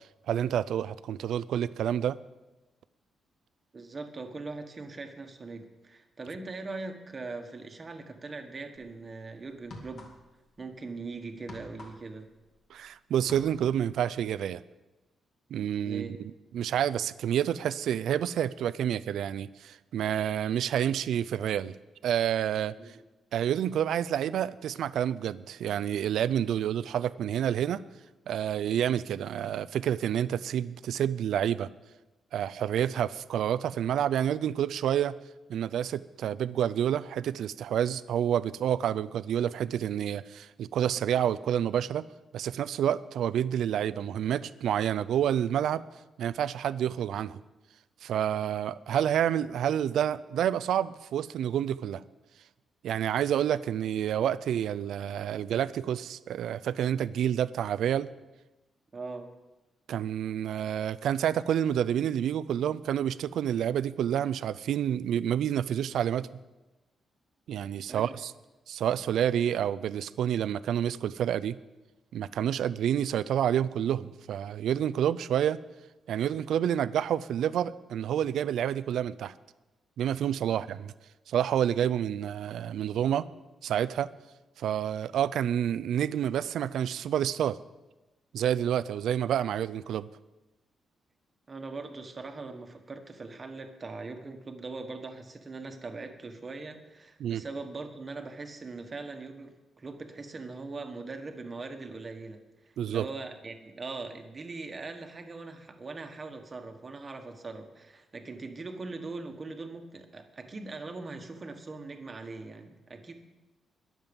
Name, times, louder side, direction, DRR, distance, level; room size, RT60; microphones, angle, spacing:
voice 1, 0.3-2.2 12.7-14.6 15.5-16.1 16.5-21.8 22.0-23.0 23.3-27.8 28.3-31.7 32.3-35.1 35.5-42.0 42.3-45.8 46.2-47.4 48.0-52.0 52.8-58.1 59.9-66.3 67.5-68.3 68.7-71.6 72.1-75.6 76.1-79.3 80.0-80.9 81.3-83.3 83.6-84.1 84.6-87.6 88.3-90.1 97.2-97.4 102.8-103.1, right 10 dB, 75° right, 16 dB, 0.4 m, -28 dB
voice 2, 3.7-10.1 10.6-12.3 15.8-16.1 22.8-22.9 58.9-59.3 67.9-68.2 91.5-113.1, right 3 dB, 25° right, 5 dB, 1.4 m, -41 dB
sound 1, 8.7-8.9 9.5-10.5 10.7-12.9 13.1-13.9, left 2 dB, 45° left, 2.3 m, -48 dB
21.5 x 7.4 x 5.3 m, 1.1 s
cardioid pair, 150°, 0 cm